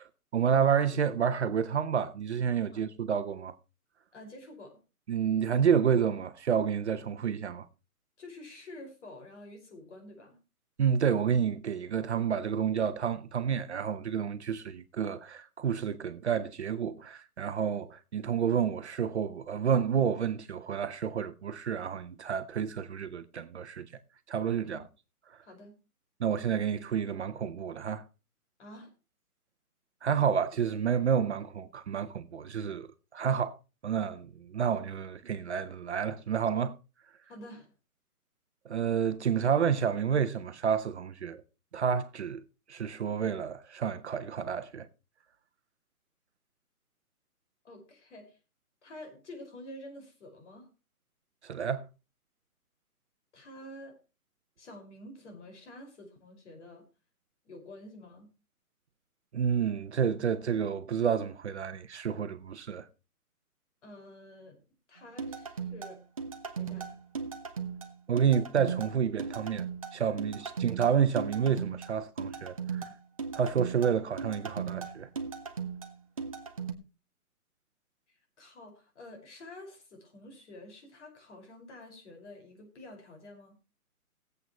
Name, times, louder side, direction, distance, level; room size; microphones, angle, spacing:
voice 1, 0.3-3.5 5.1-7.6 10.8-23.9 24.3-24.8 26.2-28.0 30.0-33.6 33.8-36.8 38.7-41.4 41.7-42.4 42.7-44.9 51.4-51.8 59.3-62.8 68.1-69.7 69.9-72.8 73.3-75.1, right 7 dB, 50° right, 0.9 m, -29 dB
voice 2, 4.1-4.8 8.2-10.4 24.6-24.8 25.4-25.7 28.6-28.9 37.3-37.7 47.6-48.4 48.8-50.7 53.3-54.0 54.6-56.8 57.4-58.3 63.8-64.6 64.9-66.0 66.6-66.8 70.3-70.5 78.4-83.6, left 1 dB, 50° left, 5.1 m, -48 dB
sound 1, 65.2-76.7, right 6 dB, 25° right, 0.6 m, -37 dB
19.0 x 8.0 x 3.0 m
hypercardioid pair, 160°, 44 cm